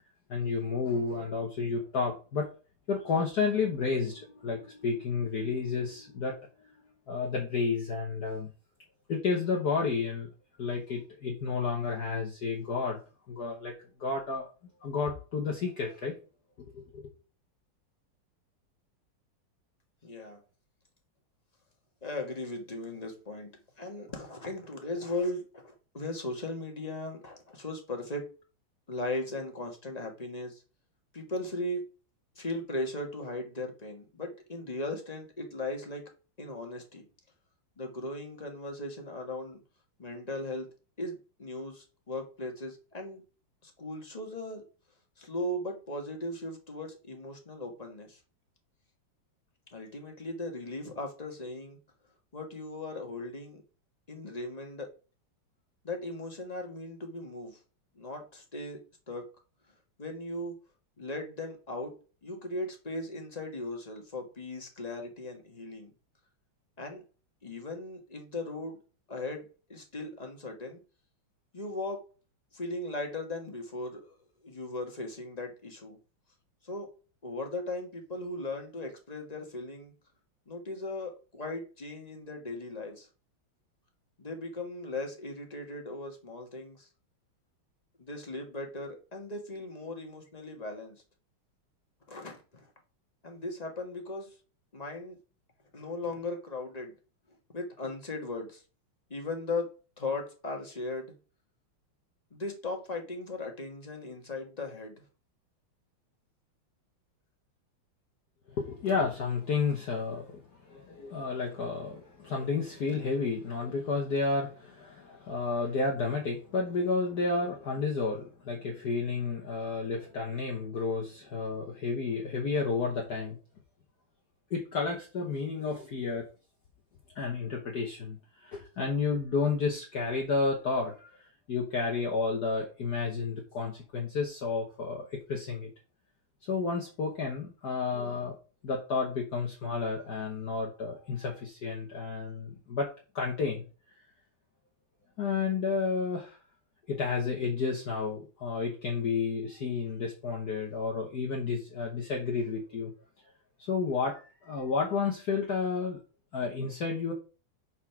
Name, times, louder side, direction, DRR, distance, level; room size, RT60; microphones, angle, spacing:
voice 1, 0.3-2.5 2.9-6.7 7.1-8.5 9.1-10.3 10.6-13.0 13.3-13.7 14.0-14.5 14.8-16.2 16.6-17.0 108.6-123.4 124.5-126.3 127.1-135.7 136.4-138.4 138.6-143.7 145.2-146.4 146.9-152.9 153.7-156.0 156.3-157.1, left 4 dB, 55° left, -1 dB, 1.5 m, -31 dB
voice 2, 20.0-20.4 22.0-23.5 23.8-28.2 28.9-30.6 31.1-31.8 32.3-36.0 36.4-37.0 37.8-39.6 40.0-40.7 41.0-43.2 43.6-44.6 45.2-48.2 49.7-51.8 52.3-53.6 54.1-54.9 55.8-57.6 57.9-58.8 59.1-59.2 60.0-60.5 61.0-61.9 62.2-65.9 66.8-67.0 67.4-68.8 69.1-69.4 69.7-70.8 71.5-72.0 72.5-74.1 74.4-76.0 76.6-76.9 77.2-79.9 80.5-83.1 84.2-86.9 88.0-91.0 92.1-92.7 93.2-94.3 94.7-95.2 95.7-96.9 97.5-98.6 99.1-101.1 102.3-105.0, left 2 dB, 20° left, 2 dB, 1.3 m, -38 dB
6.0 x 4.2 x 5.8 m, 0.35 s
omnidirectional pair, 2.3 m